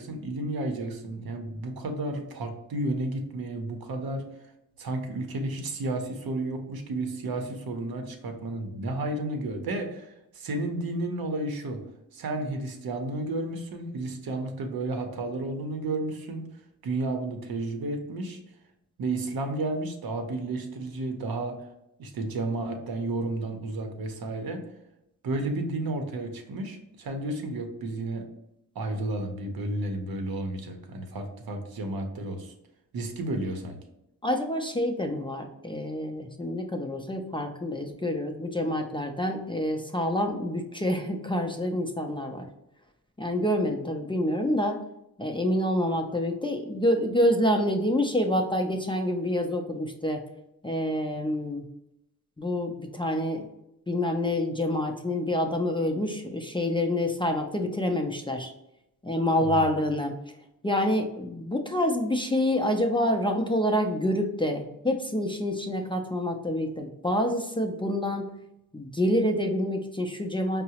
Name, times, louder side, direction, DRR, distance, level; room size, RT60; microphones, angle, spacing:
voice 1, 0.0-4.2 4.8-11.8 12.1-16.5 16.8-18.4 19.0-21.7 22.0-24.6 25.2-28.3 28.8-32.5 32.9-33.8 59.4-59.7, right 2 dB, 70° right, 5 dB, 0.7 m, -32 dB
voice 2, 34.2-42.5 43.2-44.8 45.2-50.2 50.6-51.6 52.4-53.5 53.9-58.5 59.0-60.1 60.6-68.3 68.7-70.6, left 1 dB, 15° left, 2 dB, 0.4 m, -27 dB
4.6 x 2.0 x 2.8 m, 0.84 s
cardioid pair, 60°, 37 cm